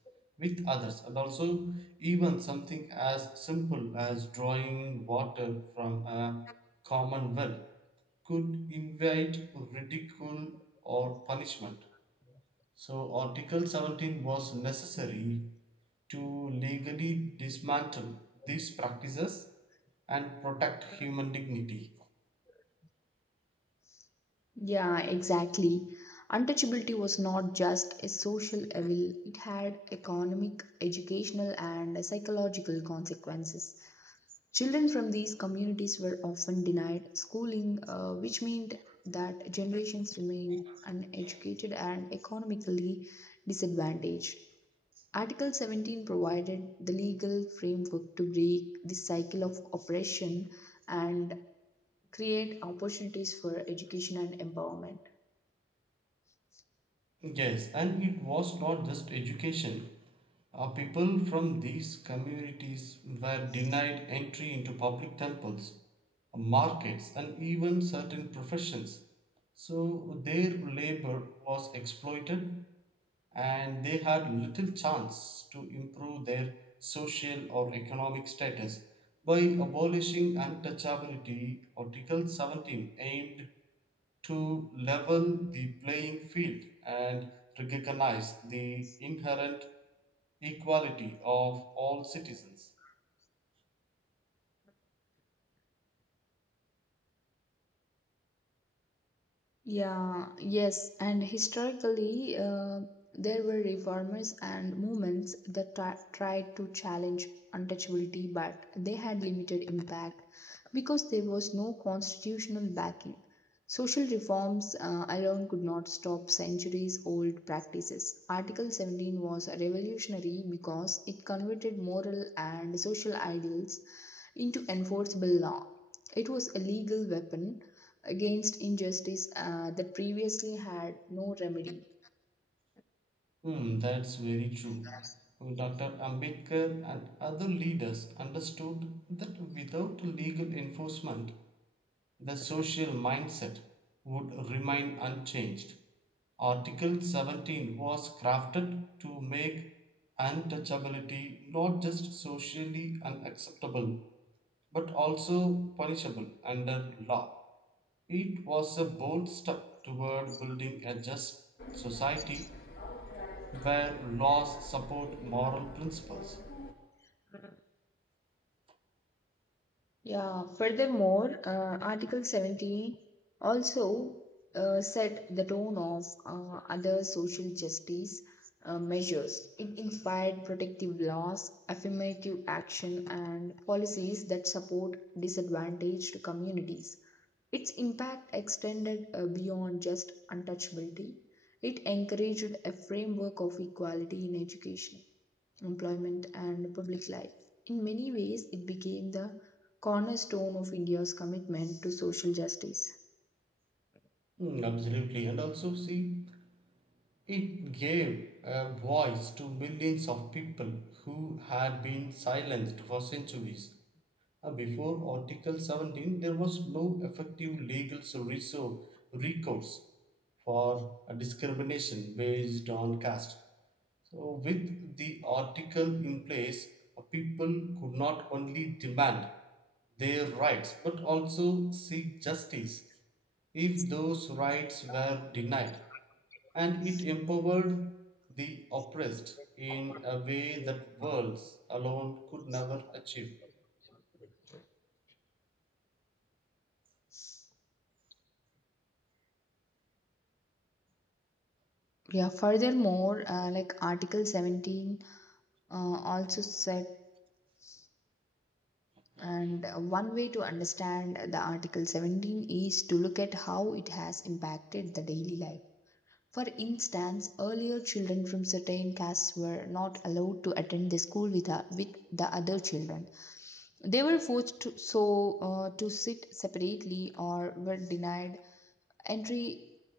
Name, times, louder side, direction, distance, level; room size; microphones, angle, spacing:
voice 1, 0.4-6.5 6.8-7.7 8.3-10.6 10.8-11.9 12.8-15.6 16.1-19.4 20.1-21.9 41.2-41.4 57.2-60.0 60.5-65.8 66.3-69.0 69.6-72.7 73.3-78.8 79.2-83.5 84.2-89.7 90.4-92.7 133.4-135.1 135.4-141.4 142.2-143.7 144.0-145.8 146.4-149.7 150.2-154.0 154.7-157.4 158.1-161.4 161.7-162.5 163.5-166.4 204.4-206.4 207.3-213.7 214.4-218.9 219.1-219.8 220.5-223.4 224.1-226.7 227.0-229.3 230.0-232.8 233.5-235.8 236.5-238.0 238.4-243.4 259.2-259.3, right 2 dB, 30° right, 0.8 m, -34 dB
voice 2, 24.6-34.2 34.5-44.4 45.1-51.4 52.1-55.0 92.8-92.9 99.7-113.2 113.7-125.7 126.1-131.8 134.8-135.1 160.3-160.4 167.3-167.6 170.0-173.0 173.4-174.2 174.5-178.2 178.6-186.9 187.5-191.2 191.6-195.0 195.6-197.3 197.7-199.4 199.8-202.9 234.9-235.1 239.7-240.0 240.6-240.7 242.5-242.6 243.4-243.5 244.2-244.6 247.1-247.4 252.1-255.3 255.7-257.0 257.6-257.9 259.2-265.6 266.3-278.6 279.0-279.7, left 1 dB, 15° left, 0.7 m, -34 dB
sound 1, 161.6-166.7, left 1 dB, 60° left, 2.9 m, -46 dB
24.0 x 15.5 x 9.2 m
head